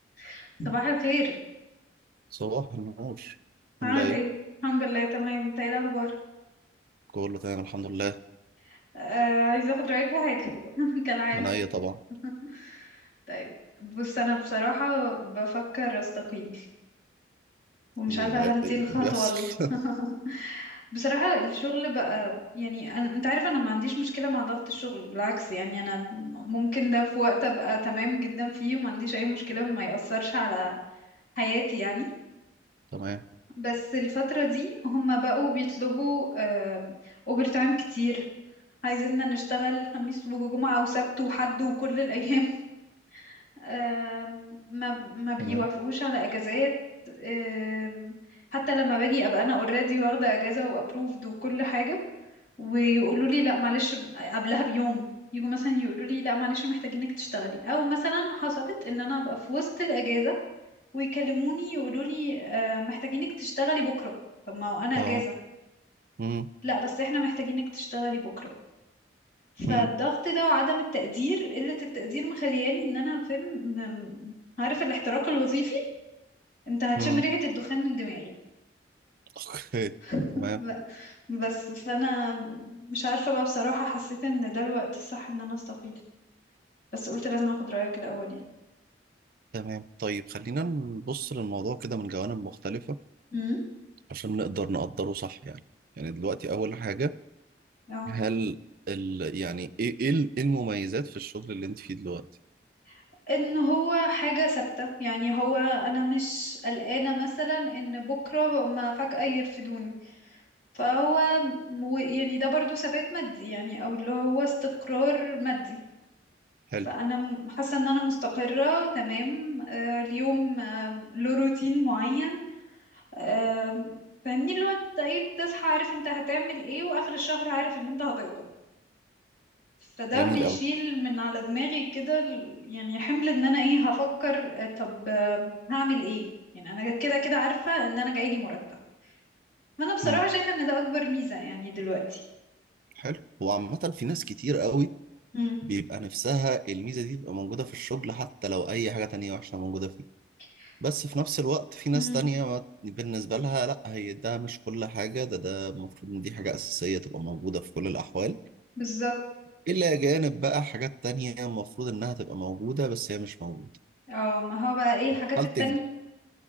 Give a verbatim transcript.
صباح الخير. صباح النور. عامل عاملة ايه؟ ايه؟ الحمد لله تمام، انت ايه الاخبار؟ كله تمام الحمد لله. آه عايزه اخد رايك في حاجه من كالعاده. أي طبعا. طيب، بص انا بصراحه بفكر استقيل، ومش عارفه إيه هل دي اللي الخطوه ال- بيحصل؟ بصراحه الشغل بقى، يعني أنا انت عارف انا ما عنديش مشكله مع ضغط الشغل، بالعكس يعني انا ممكن ده في وقت ابقى تمام جدا فيه وما عنديش اي مشكله وما يأثرش على حياتي يعني. تمام. بس الفترة دي هما بقوا بيطلبوا اوفر تايم كتير، عايزيننا نشتغل خميس وجمعة وسبت وحد وكل الأيام. آم، ما ما تمام. بيوافقوش على اجازات. آم، حتى لما باجي ابقى انا اوريدي واخده اجازه وابروفد وكل حاجه، ويقولوا لي لا معلش، قبلها بيوم يجوا مثلا يقولوا لي لا معلش محتاجينك تشتغلي، او مثلا حصلت ان انا ابقى في وسط الاجازه ويكلموني يقولوا لي آه، محتاجينك تشتغلي بكره. طب ما هو انا اجازه. اه. مم. لا بس احنا محتاجينك تشتغلي بكره. مم. فالضغط ده وعدم التقدير، قلة التقدير مخلياني ان انا فاهم م- عارف الاحتراق الوظيفي، انت هتشم مم. ريحة الدخان من دماغي. اوكي. تمام. ب- بس فانا مش عارفة بقى بصراحة، حسيت ان ده الوقت الصح ان انا استقيل، بس قلت لازم اخد رأيك الاول يعني. تمام، طيب خلينا نبص للموضوع كده من جوانب مختلفة امم. عشان نقدر نقدره صح يعني. يعني دلوقتي أول حاجة، اه. هل ال يعني إيه إيه ال- إيه المميزات في الشغل اللي أنت فيه دلوقتي؟ ان هو حاجة ثابتة، يعني هو انا مش قلقانة مثلا ان بكرة ما فجأة يرفدوني. فهو و- يعني ده برضو ثبات مادي، يعني او اللي هو استقرار مادي. حلو. فانا م- حاسه ان انا مستقره تمام. آه، اليوم آه، له روتين معين. آه، فاهمني الوقت ايه، بتصحى عارف انت هتعمل ايه، واخر الشهر عارف ان انت هتقبض. فده جميل أوي. بيشيل من على دماغي كده ال- يعني حمل ان انا ايه هفكر. آه، طب آه، هعمل ايه، يعني انا كده كده عارفه ان انا جايلي مرتب. فانا بصراحه مم. شايفه ان ده اكبر ميزه يعني دلوقتي. حلو، هو عامة في ناس كتير قوي مم. بيبقى نفسها الميزة دي تبقى موجودة في الشغل حتى لو أي حاجة تانية وحشة موجودة فيه. بس في نفس الوقت في ناس تانية مم. ما- بالنسبة لها لأ، هي ده مش كل حاجة، ده ده المفروض إن دي حاجة أساسية تبقى موجودة في كل الأحوال. بالظبط. إلا جانب بقى حاجات تانية المفروض إنها تبقى موجودة بس هي مش موجودة. اه، ما هو بقى ايه الحاجات حالتين. التانية.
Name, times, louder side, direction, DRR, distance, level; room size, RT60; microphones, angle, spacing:
voice 1, 0.2-1.3 3.8-4.3 4.6-6.1 8.9-10.5 10.8-11.5 12.5-12.9 13.3-13.5 13.8-16.6 18.0-30.8 31.4-32.1 33.6-38.2 38.8-42.5 43.1-46.7 47.1-48.1 48.5-52.0 52.6-55.1 55.3-60.3 60.9-64.1 64.5-65.3 66.6-68.5 69.6-75.8 76.7-78.3 80.1-85.9 86.9-88.5 93.3-93.6 97.9-98.1 103.3-109.9 110.8-115.8 116.8-122.4 123.2-128.5 130.0-136.2 136.5-138.6 139.8-142.2 145.3-145.6 150.6-150.7 151.9-152.2 158.8-159.1 164.1-165.8, equal, 55° left, -3 dB, 6.3 m, -28 dB
voice 2, 2.3-3.4 3.8-4.2 7.1-8.2 11.3-12.0 18.1-19.7 32.9-33.2 45.4-45.7 65.0-65.2 66.2-66.5 69.7-69.9 77.0-77.2 79.4-79.9 80.4-80.6 89.5-93.0 94.1-95.6 96.0-97.2 98.1-98.6 98.9-102.2 116.7-116.9 130.1-130.6 140.0-140.2 143.0-144.9 145.6-149.9 150.8-158.4 159.7-163.7 165.4-165.8, right 4 dB, 50° right, 14 dB, 0.4 m, -31 dB
25.5 x 14.5 x 2.5 m, 0.98 s
head